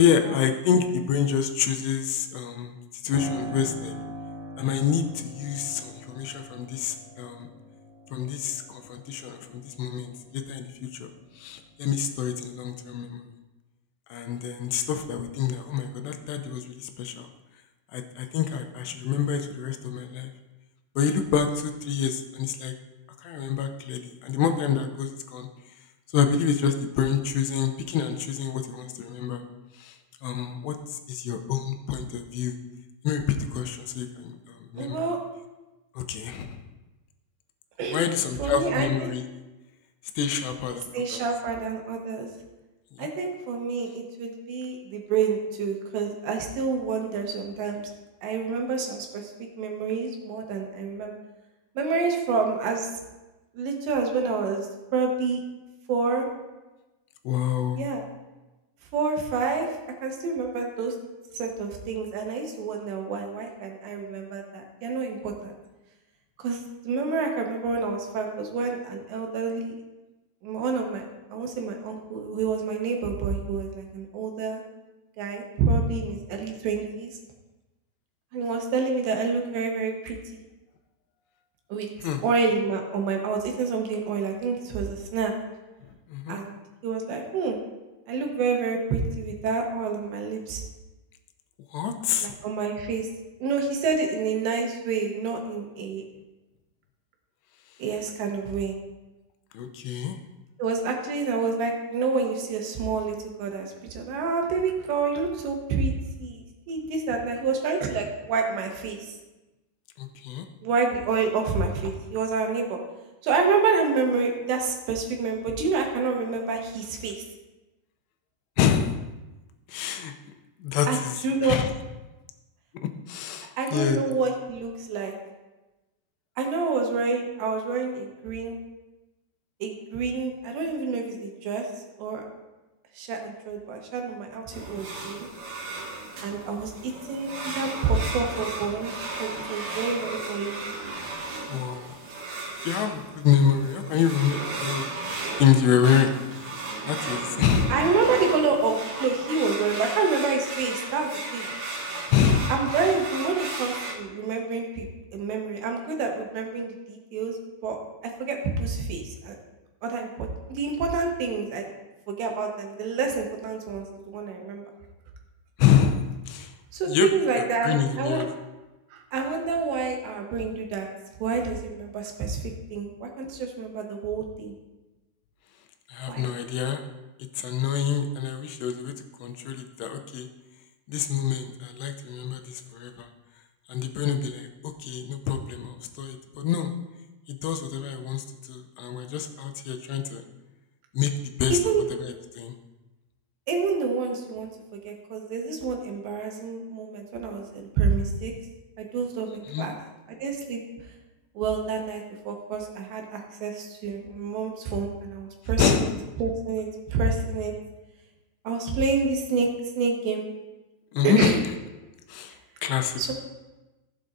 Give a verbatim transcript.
Yeah, I think the brain just chooses um, situation where it's like, I might need to use some information from this um, from this confrontation or from this moment later in the future. Let me store it in long term memory. And then stuff that we think that, oh my god, that, that day was really special. I, I think I, I should remember it for the rest of my life. But you look back two, three years and it's like, I can't remember clearly. And the more time that goes, it's gone. So I believe it's just the brain choosing, picking and choosing what it wants to remember. Um, what is your own point of view? Let me repeat the question so you can um, remember. Well, Okay. Why do some for me, childhood I think memory stay sharper than stay others? sharper than others. I Yeah. think for me, it would be the brain too, because I still wonder sometimes. I remember some specific memories more than I remember memories from as little as when I was probably four. Yeah, Wow. four, five. I can still remember those set of things, and I used to wonder why. Why can I remember that? They're not important. Because the memory I can remember when I was five was when an elderly, one of my, I won't say my uncle, he was my neighbor, but he was like an older guy, probably in his early twenties. And he was telling me that I look very, very pretty with Hmm. oil in my, on my, I was eating something oil, I think it was a snack. And Mm-hmm. he was like, hmm, I look very, very pretty with that oil on my lips, What? like on my face. No, he said it in a nice way, not in a yes kind of way. Okay. It was actually I was like, you know, when you see a small little girl that's pretty, I was like, ah, baby girl, you look so pretty. See this and that. He was trying to like wipe my face, Okay. wipe the oil off my face. He was our neighbor. So I remember that memory, that specific memory, but do you know I cannot remember his face. That I is. do not I don't know Yeah. what he looks like. I know I was wearing I was wearing a green a green I don't even know if it's a dress or a shirt and dress, but I shirt on my outfit was green and I was eating that portion for bone because it was very, very oily. Wow. You have a good memory. How can you remember the things you were wearing? That is. I remember the color of clothes he was wearing, but I can't remember his face. That's the thing. I'm very good when it comes to remembering people in memory. I'm good at remembering the details, but I forget people's face and other important the important things I forget about them. The less important ones is the one I remember. So Yep. things like Your brain that, is I want weird. I wonder why our brain do that. Why does it remember specific thing? Why can't it just remember the whole thing? I have no Why? idea. It's annoying, and I wish there was a way to control it. That okay, this moment I'd like to remember this forever, and the brain will be like, okay, no problem, I'll store it. But no, it does whatever it wants to do, and we're just out here trying to make the best of Even whatever it's doing. even the ones you want to forget, because there's this one embarrassing moment when I was in primary six. I dozed off in class. I didn't sleep well that night before because I had access to my mom's phone and I was pressing it, pressing it, pressing it. I was playing this snake snake game. Mm-hmm. Classic. So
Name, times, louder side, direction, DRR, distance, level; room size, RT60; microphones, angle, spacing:
voice 1, 0.0-3.9 4.6-7.5 8.1-13.3 14.1-17.3 17.9-20.3 21.0-22.7 23.2-25.5 26.1-29.4 29.7-32.6 33.0-35.1 36.0-36.6 37.9-39.2 40.2-41.3 42.9-43.1 57.2-57.8 82.0-82.2 86.1-86.4 91.7-92.4 99.5-100.2 110.0-110.5 118.6-119.0 119.7-120.1 120.6-121.1 121.4-121.7 122.8-124.0 141.5-141.9 142.6-144.9 145.4-146.1 146.4-146.6 146.8-147.7 152.1-152.5 165.6-166.5 166.9-167.1 167.4-168.3 175.9-176.8 177.3-178.9 179.2-180.3 180.9-183.1 183.7-186.7 187.3-190.2 190.9-191.1 191.4-191.7 192.0-192.5 199.5-199.7 205.6-206.0 210.9-211.4 212.1-213.0, left 8 dB, 80° left, 6 dB, 2.8 m, -27 dB
Piano, 3.1-11.6 12.0-13.0, left 1 dB, 60° left, 3.4 m, -41 dB
voice 2, 34.8-35.2 37.8-38.1 38.4-39.1 40.9-42.3 43.0-47.9 48.2-49.3 49.6-51.2 51.8-52.9 53.6-55.4 55.9-56.3 57.8-58.0 58.9-59.7 60.0-61.0 61.3-65.5 66.4-69.7 70.4-74.6 75.2-77.1 78.3-80.4 81.7-81.9 82.2-85.3 86.3-86.6 86.8-87.6 88.1-90.6 92.2-93.1 93.4-96.0 97.8-98.8 100.6-105.9 106.2-109.2 110.6-112.8 113.2-117.3 120.9-121.0 121.2-121.6 123.6-125.2 126.4-128.6 129.6-131.7 132.0-132.2 133.0-135.3 136.2-140.8 147.7-151.5 152.5-154.9 155.1-157.4 157.6-157.8 158.2-159.4 159.8-161.7 162.1-164.6 166.7-168.2 168.9-170.9 171.2-174.6 176.1-176.3 191.6-191.8 193.5-198.3 198.8-199.8 200.1-200.6 201.4-205.9 206.2-207.5 208.5-209.5 209.8-210.3 211.0-211.4 213.0-213.1, right 4 dB, 85° right, 2 dB, 3.4 m, -28 dB
sound 1, 134.5-153.9, right 2 dB, 60° right, 2.8 m, -35 dB
15.0 x 7.9 x 2.6 m, 1.1 s
omnidirectional pair, 4.9 m